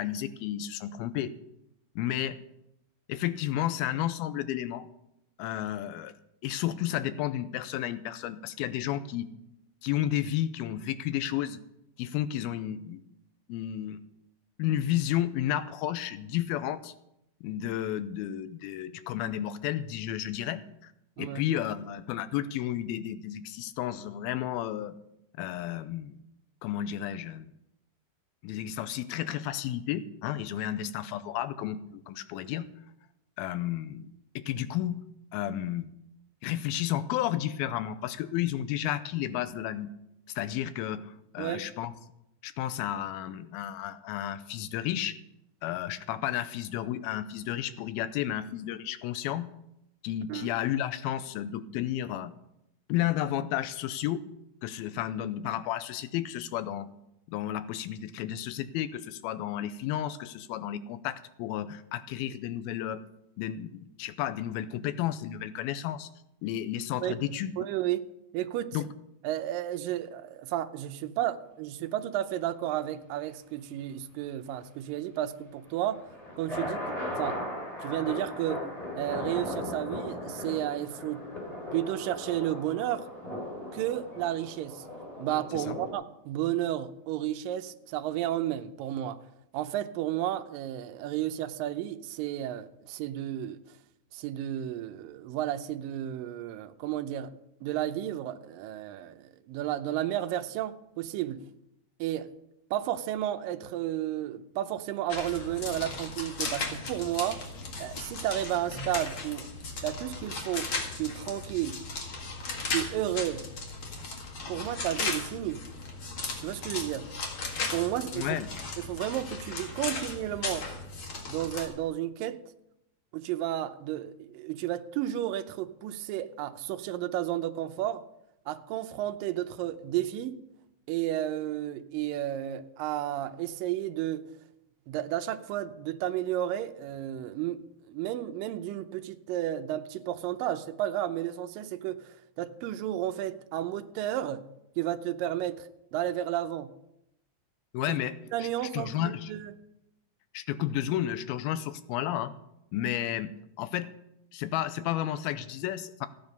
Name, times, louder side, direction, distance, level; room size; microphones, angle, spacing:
voice 1, 0.0-1.3 2.0-2.4 3.1-4.9 5.4-6.1 6.4-9.3 9.8-11.6 12.0-13.0 13.5-14.0 14.6-16.9 17.4-20.9 21.2-25.0 25.4-26.2 26.6-27.5 28.4-32.7 33.4-34.1 34.4-35.0 35.3-35.9 36.4-39.9 40.4-41.9 42.4-45.2 45.6-49.5 50.0-52.3 52.9-54.3 54.6-56.9 57.3-63.0 63.4-66.1 66.4-67.5 68.7-68.9 85.5-85.8 118.1-118.5 119.9-120.0 147.7-148.5 148.7-149.3 150.3-152.3 152.7-153.3 153.6-153.9 154.3-156.1, left 12 dB, 90° left, 2.6 m, -32 dB
voice 2, 21.2-21.5 41.4-41.7 50.3-50.5 67.0-67.2 67.6-68.1 68.3-68.8 69.2-76.0 76.4-77.4 77.8-78.7 78.9-81.3 81.7-83.1 83.7-84.8 85.2-89.2 89.5-93.6 94.1-101.4 102.0-102.3 102.7-107.4 107.8-109.5 109.8-111.8 112.7-113.5 114.5-115.7 116.4-117.1 117.7-118.4 118.8-120.7 121.3-122.4 123.1-128.1 128.5-130.4 130.9-134.3 134.9-142.1 142.4-144.4 144.8-146.7 148.3-149.5, right 12 dB, 80° right, 2.3 m, -32 dB
sound 1, 75.7-85.9, left 1 dB, 10° left, 3.6 m, -37 dB
sound 2, 105.1-121.7, left 3 dB, 40° left, 2.1 m, -36 dB
15.5 x 9.6 x 5.3 m
omnidirectional pair, 4.2 m